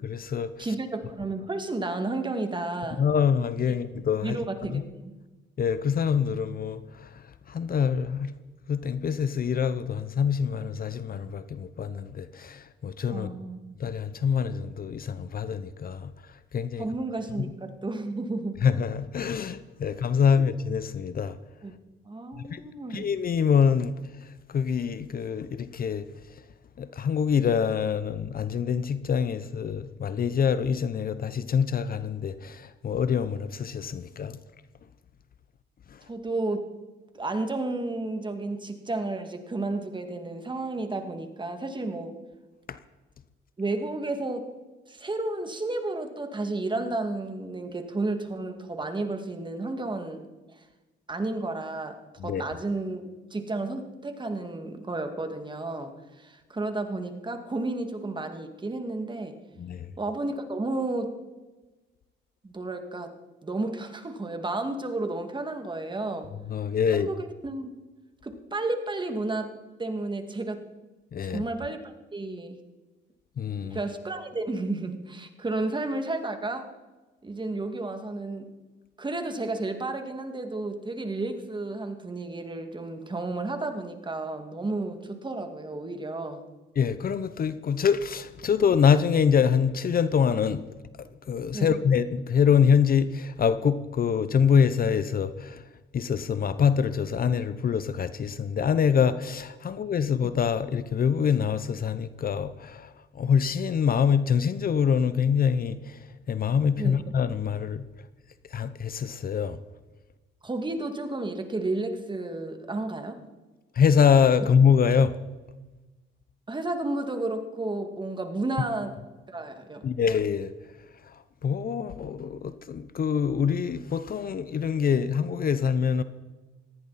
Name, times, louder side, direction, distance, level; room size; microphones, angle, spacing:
voice 1, 0.0-0.7 3.0-4.4 4.7-4.8 5.6-8.3 8.7-13.3 13.8-16.1 16.5-16.9 18.6-21.4 22.5-22.6 22.9-23.9 24.5-26.0 26.8-34.4 42.7-42.8 52.2-52.4 59.6-59.9 66.5-67.1 71.1-71.5 73.4-73.8 86.8-90.6 91.0-95.6 95.9-106.0 106.3-107.8 108.5-109.6 113.8-115.2 119.8-120.5 121.4-126.0, left 7 dB, 45° left, 0.7 m, -25 dB
voice 2, 0.6-3.0 4.2-5.1 13.1-13.8 16.8-18.6 20.3-20.4 21.6-21.8 22.1-23.1 36.1-36.6 37.1-42.2 43.6-44.5 44.9-50.7 51.1-53.0 53.3-59.4 60.0-61.2 62.4-63.2 63.4-66.3 66.9-67.7 68.2-70.6 71.2-72.6 73.6-76.7 77.2-78.5 79.0-86.4 91.5-91.8 106.8-107.0 110.4-113.2 116.5-119.0 119.3-119.8, right 2 dB, 25° right, 2.1 m, -32 dB
19.0 x 15.0 x 4.2 m
cardioid pair, 90°, 20 cm